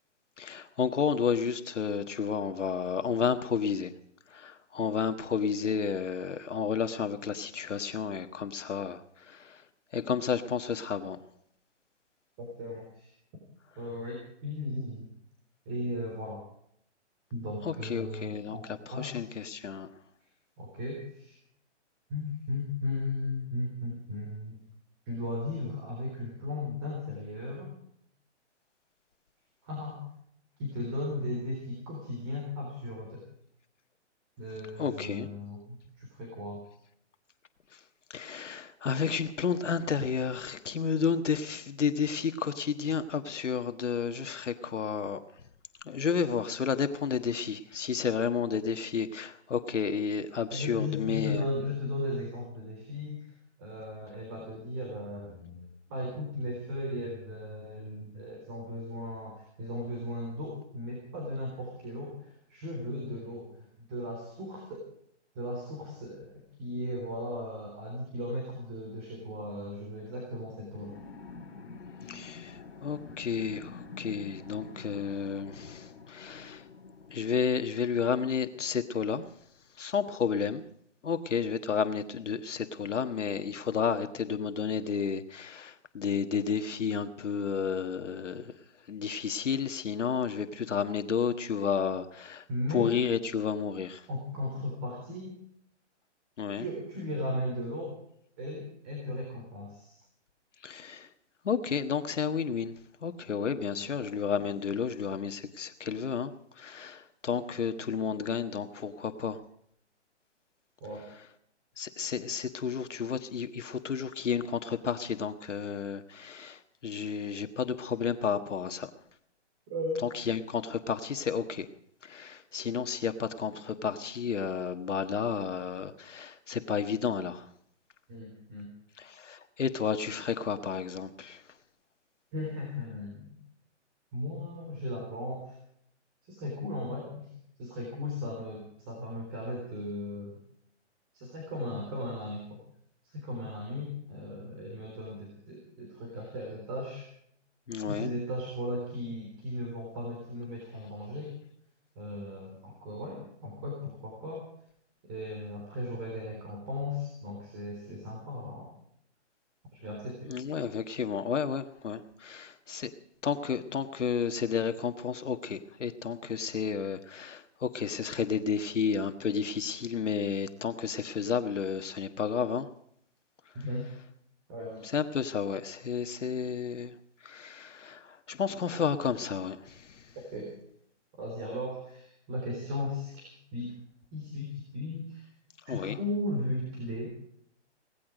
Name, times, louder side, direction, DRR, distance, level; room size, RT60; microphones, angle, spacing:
voice 1, 0.4-3.9 4.3-9.6 9.9-11.2 17.6-19.9 34.8-35.3 37.7-37.8 38.1-45.2 45.8-51.4 72.1-76.7 77.1-79.2 79.8-80.6 81.0-88.5 88.9-92.4 92.7-94.1 96.4-96.6 100.6-101.1 101.4-102.7 103.0-109.4 111.8-118.9 120.1-121.7 122.0-127.5 129.0-131.4 147.7-148.1 160.3-162.9 163.2-172.7 174.8-177.0 177.2-180.2 185.6-186.0, left 6 dB, 85° left, 8 dB, 1.5 m, -31 dB
voice 2, 12.4-13.1 13.8-15.1 15.7-16.4 17.3-18.6 18.9-19.2 20.6-21.3 22.1-24.6 25.1-27.7 29.6-30.0 30.6-33.2 34.4-36.6 50.5-53.3 53.6-64.9 65.4-70.9 92.5-92.9 94.1-95.3 96.6-97.9 98.4-100.0 103.7-103.9 110.8-111.1 119.7-120.0 128.1-128.7 132.3-133.4 134.1-135.6 136.2-137.3 137.6-140.3 141.1-142.6 143.0-147.1 147.8-151.3 152.0-154.5 155.0-158.7 159.7-160.3 173.6-173.9 174.5-174.8 180.3-180.5 181.2-183.7 184.1-185.2 185.7-187.1, left 1 dB, 20° right, -1 dB, 3.8 m, -36 dB
sound 1, 70.7-78.9, left 5 dB, 55° left, 2.1 m, -47 dB
18.0 x 15.5 x 5.0 m, 0.68 s
hypercardioid pair, 175°, 35 cm